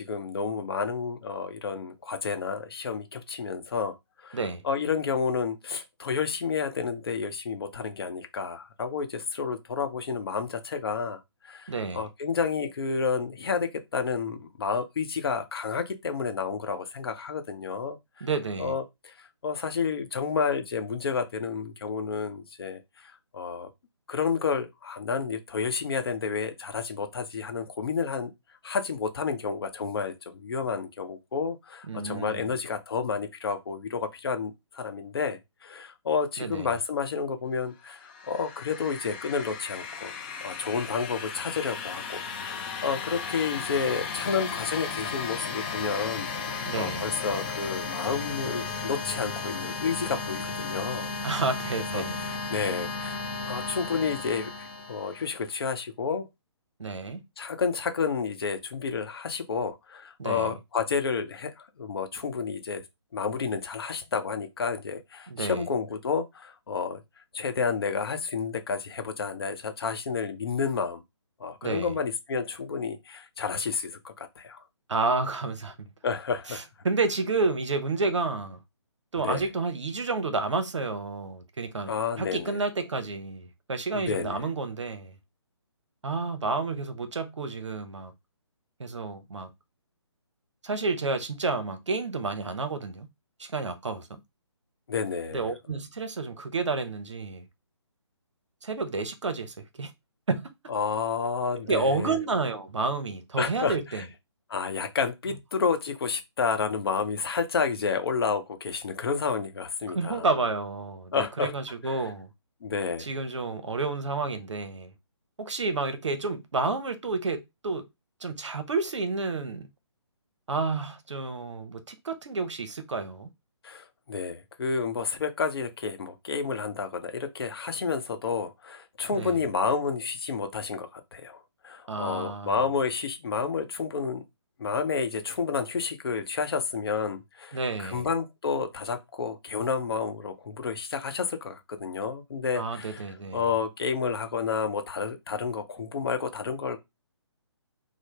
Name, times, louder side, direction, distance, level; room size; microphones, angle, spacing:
voice 1, 0.0-18.3 18.6-23.7 24.1-28.3 28.6-40.1 40.4-51.1 51.9-53.2 53.5-54.5 54.9-56.3 57.4-62.8 63.1-67.0 67.3-71.0 71.4-74.6 76.0-76.6 79.2-79.4 81.9-82.6 83.9-84.5 94.9-95.5 100.7-102.2 103.4-103.8 104.5-110.3 111.1-111.5 111.8-111.9 112.6-113.1 123.6-134.2 134.6-143.0 143.3-146.8, left 5 dB, 55° left, 0.7 m, -30 dB
voice 2, 4.3-4.6 11.7-12.0 18.2-18.7 31.9-32.6 36.4-36.7 46.7-47.1 51.2-52.3 56.8-57.2 60.2-60.5 65.3-65.7 71.6-71.9 74.9-75.8 76.5-78.6 79.1-81.9 82.2-85.2 86.0-88.1 88.8-89.5 90.6-93.1 93.4-94.2 95.3-97.5 98.6-99.9 100.3-100.5 101.7-104.0 109.9-112.3 113.0-114.9 115.4-117.9 118.2-119.7 120.5-123.3 129.1-129.4 131.9-132.6 137.5-138.1 142.5-143.5, right 3 dB, 75° right, 0.7 m, -30 dB
sound 1, 37.9-55.5, left 4 dB, 20° left, 0.4 m, -35 dB
3.2 x 2.0 x 3.2 m
figure-of-eight pair, 145°, 15 cm